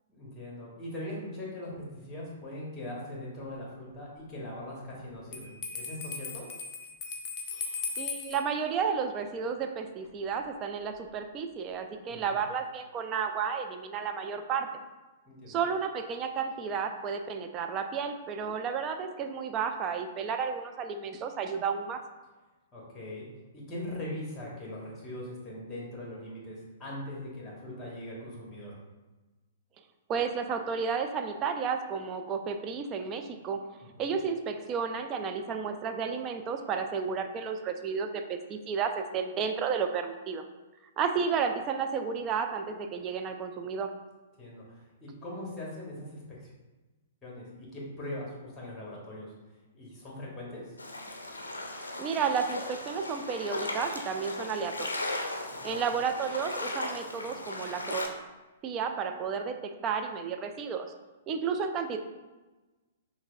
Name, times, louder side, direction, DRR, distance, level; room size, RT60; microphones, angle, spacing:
voice 1, 0.1-6.5 12.1-12.4 15.3-15.6 22.7-23.3 23.5-28.8 33.9-34.1 44.4-46.5 47.2-49.3 49.7-50.8 55.5-55.8, left 1 dB, 15° left, -4 dB, 1.3 m, -41 dB
Bell, 5.3-8.4, left 4 dB, 35° left, 0.5 m, -37 dB
voice 2, 8.0-14.7 15.5-22.0 30.1-33.6 34.0-40.4 41.0-43.9 52.0-54.9 55.6-58.2 58.6-60.9 61.3-62.0, right 6 dB, 25° right, 6 dB, 0.3 m, -32 dB
sound 1, 50.8-58.1, left 2 dB, 80° left, 0.4 m, -37 dB
5.9 x 2.0 x 2.6 m, 1.2 s
figure-of-eight pair, 110°, 0 cm